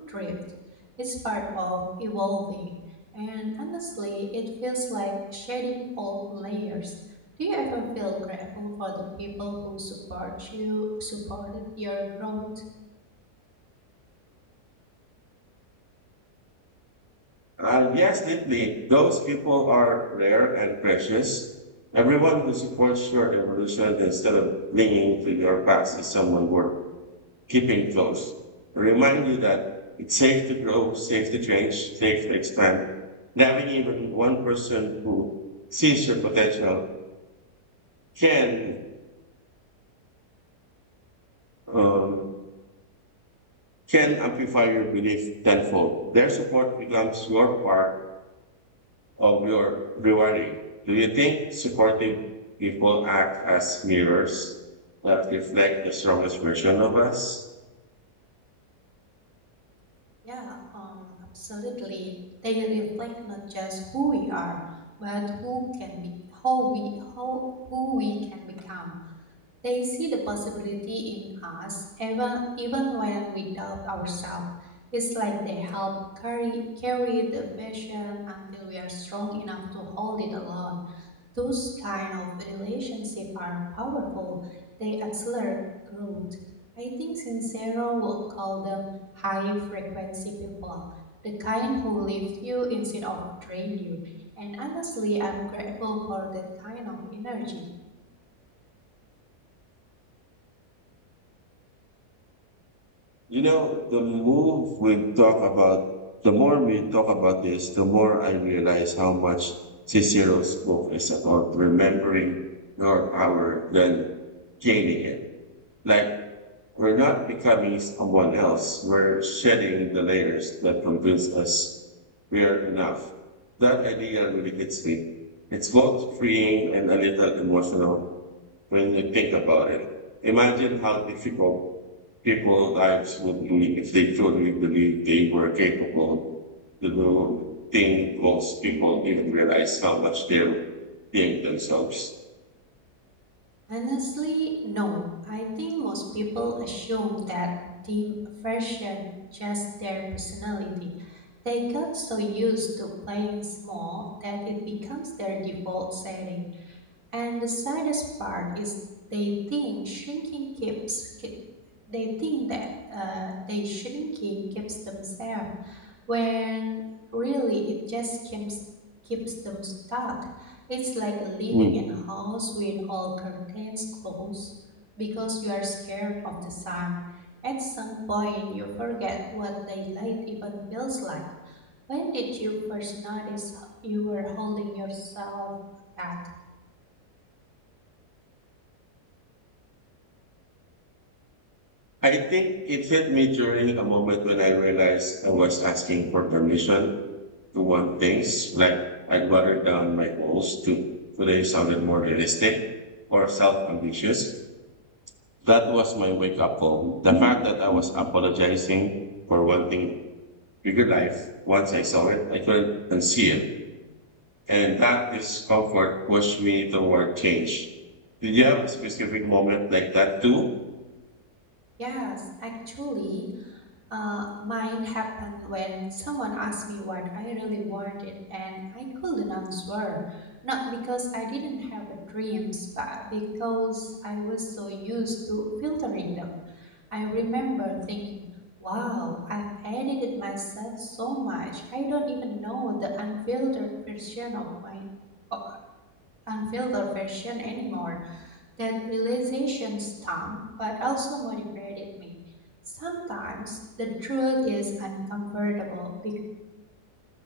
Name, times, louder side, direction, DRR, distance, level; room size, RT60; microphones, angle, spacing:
voice 1, 1.0-2.7 3.1-6.9 7.4-12.5 60.2-62.1 62.4-64.6 65.0-68.9 69.6-74.4 74.9-81.1 81.3-84.4 84.8-85.6 85.9-86.3 86.8-88.9 89.2-90.8 91.2-94.0 94.4-97.6 143.7-147.5 147.8-148.1 148.4-156.8 157.1-158.7 159.1-161.3 161.9-166.8 167.1-168.6 169.1-174.5 175.0-177.0 177.4-181.6 181.9-185.5 186.0-186.2 221.8-223.6 223.9-238.2 238.6-244.8 245.3-245.6 246.3-252.2 252.7-256.2, equal, 55° right, -1 dB, 4.7 m, -31 dB
voice 2, 17.6-21.4 21.9-26.7 27.5-28.3 28.7-29.6 30.0-32.9 33.3-35.3 35.7-36.9 38.2-38.8 41.7-42.3 43.9-47.9 49.2-50.6 50.9-52.2 52.6-54.5 55.0-57.4 103.3-105.8 106.2-109.5 109.9-112.4 112.8-114.1 114.6-115.2 115.8-116.1 116.7-121.7 122.3-123.0 123.6-125.0 125.5-128.0 128.7-129.8 130.2-131.6 132.2-136.2 136.8-137.5 137.7-140.6 141.1-142.1 171.5-171.8 192.0-196.9 197.5-200.8 201.2-202.6 203.1-204.3 205.4-208.9 209.3-210.0 210.6-211.2 211.4-213.5 214.5-217.7 218.2-220.5, equal, 10° right, 4 dB, 1.6 m, -22 dB
26.0 x 13.0 x 7.7 m, 1.2 s
omnidirectional pair, 1.7 m